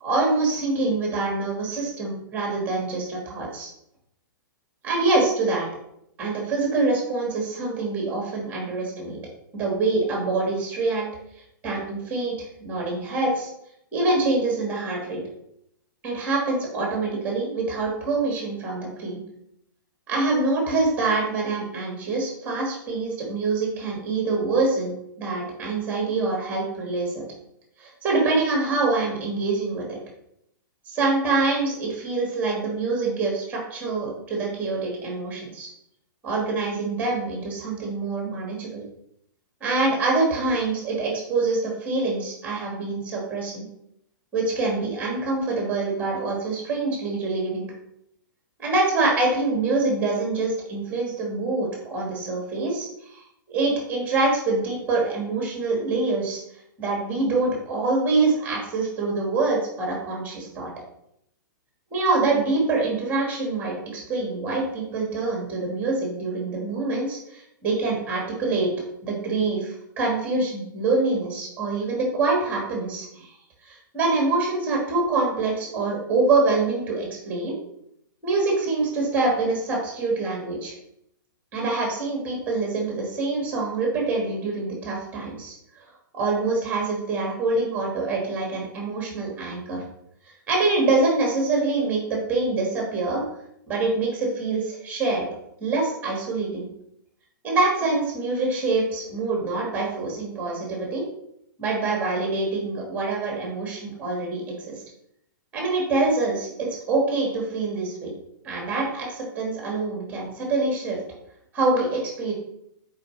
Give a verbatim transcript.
almost syncing with our nervous system rather than just our thoughts. And yes, to that. And the physical response is something we often underestimate. The way our bodies react, tapping feet, nodding heads, even changes in the heart rate. It happens automatically without permission from the brain. I have noticed that when I'm anxious, fast paced music can either worsen that anxiety or help release it. So, depending on how I am engaging with it. Sometimes it feels like the music gives structure to the chaotic emotions, organizing them into something more manageable. And other times it exposes the feelings I have been suppressing, which can be uncomfortable but also strangely relieving. And that's why I think music doesn't just influence the mood on the surface, it interacts with deeper emotional layers that we don't always access through the words or a conscious thought. You know, that deeper interaction might explain why people turn to the music during the moments they can articulate the grief, confusion, loneliness, or even the quiet happiness. When emotions are too complex or overwhelming to explain, music seems to step in a substitute language. And I have seen people listen to the same song repeatedly during the tough times, almost as if they are holding on to it like an emotional anchor. I mean, it doesn't necessarily make the pain disappear, but it makes it feel shared, less isolating. In that sense, music shapes mood not by forcing positivity, but by validating whatever emotion already exists. I mean, it tells us it's okay to feel this way, and that acceptance alone can subtly shift how we experience.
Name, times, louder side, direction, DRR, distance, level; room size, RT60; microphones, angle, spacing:
voice 1, 0.0-3.7 4.8-5.7 6.2-9.2 9.5-11.1 11.6-13.5 13.9-15.2 16.0-19.2 20.1-27.2 27.8-30.0 30.8-35.7 36.2-38.8 39.6-43.7 44.3-47.7 48.6-53.2 53.5-56.4 56.8-60.7 61.9-68.7 69.0-73.3 73.6-77.6 78.2-80.7 81.5-85.9 86.1-89.8 90.5-93.2 93.7-95.3 95.6-96.7 97.4-101.1 101.6-104.8 105.5-108.1 108.4-111.0 111.5-112.3, right 3 dB, 15° right, -1 dB, 1.5 m, -25 dB
6.5 x 4.8 x 3.2 m, 0.76 s
hypercardioid pair, 170°, 11 cm